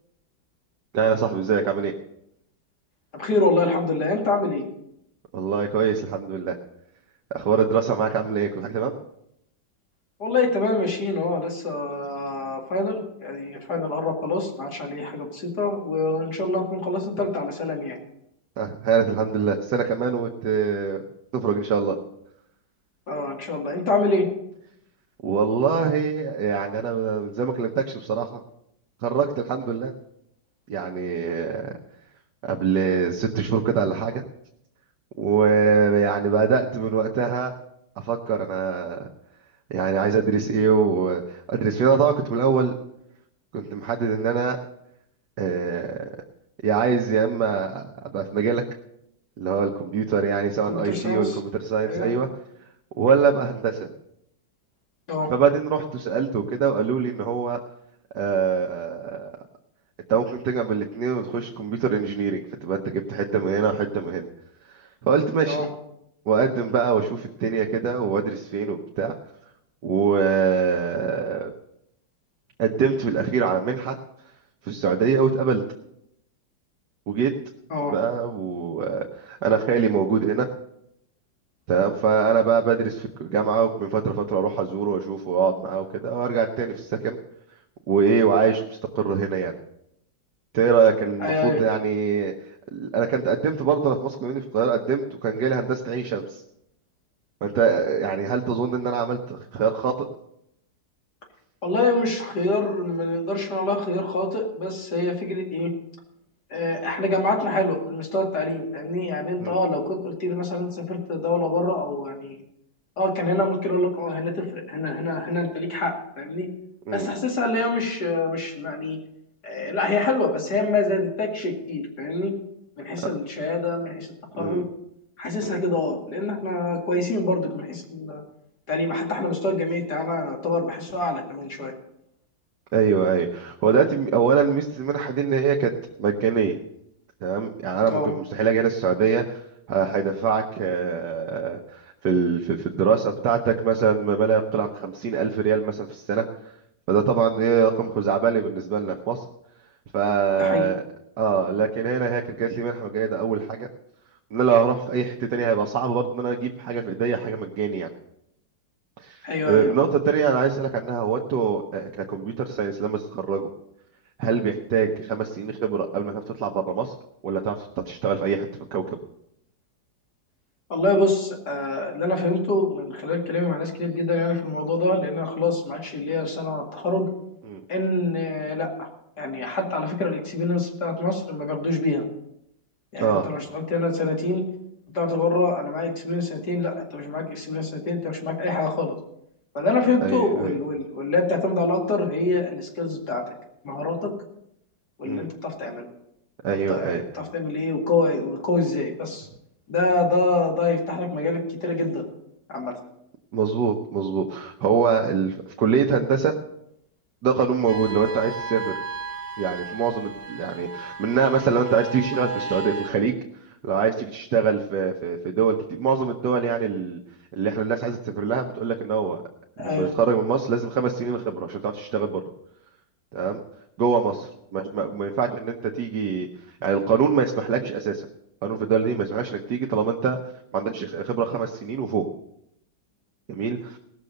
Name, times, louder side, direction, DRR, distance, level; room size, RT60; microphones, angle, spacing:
voice 1, 0.9-1.9 5.3-6.6 7.3-9.0 18.6-21.0 21.3-22.0 25.2-28.4 29.0-29.9 30.7-31.7 32.4-34.2 35.2-37.5 38.0-39.1 39.7-42.7 43.5-44.6 45.4-46.1 46.6-48.6 49.4-52.3 53.0-53.9 55.3-57.6 58.1-59.3 60.1-64.3 64.7-65.6 66.3-69.1 69.8-71.5 72.6-74.0 74.6-75.6 77.1-77.3 77.9-80.5 81.7-87.2 87.9-89.6 90.5-92.3 92.7-96.4 97.4-99.9 109.4-109.6 116.9-117.1 124.4-124.6 125.4-125.6 132.7-135.7 136.0-136.6 137.2-139.4 139.7-146.5 146.9-149.2 149.9-150.8 151.2-153.7 154.3-157.9 159.0-163.5 164.2-166.9 167.2-169.0 177.4-177.6 183.0-183.3 190.0-190.6 195.0-195.3 196.4-197.0 203.3-206.3 207.2-208.7 209.4-213.2 213.5-217.0 217.3-219.2 219.6-222.2 223.1-223.4 223.8-226.3 226.6-228.1 228.4-230.2 230.5-232.1 233.3-233.8, right 6 dB, 65° right, 2 dB, 1.4 m, -23 dB
voice 2, 3.1-4.7 10.2-18.0 23.1-24.3 50.7-51.4 51.8-52.1 55.1-55.3 65.5-65.7 77.7-77.9 91.2-91.6 101.6-105.7 106.5-112.4 113.0-116.5 116.9-119.0 119.4-122.3 122.8-124.7 125.2-128.2 128.7-131.7 137.9-138.1 150.4-150.7 159.2-159.7 170.7-177.1 177.7-178.9 179.2-182.1 182.9-184.4 184.9-188.9 189.5-193.2 193.6-194.1 195.0-195.9 196.5-199.3 199.7-202.0 202.5-202.7 219.6-219.9, left 2 dB, 60° left, 0 dB, 2.8 m, -25 dB
sound 1, 207.7-212.9, right 4 dB, 90° right, 2.1 m, -34 dB
18.0 x 6.7 x 6.4 m, 0.76 s
omnidirectional pair, 2.0 m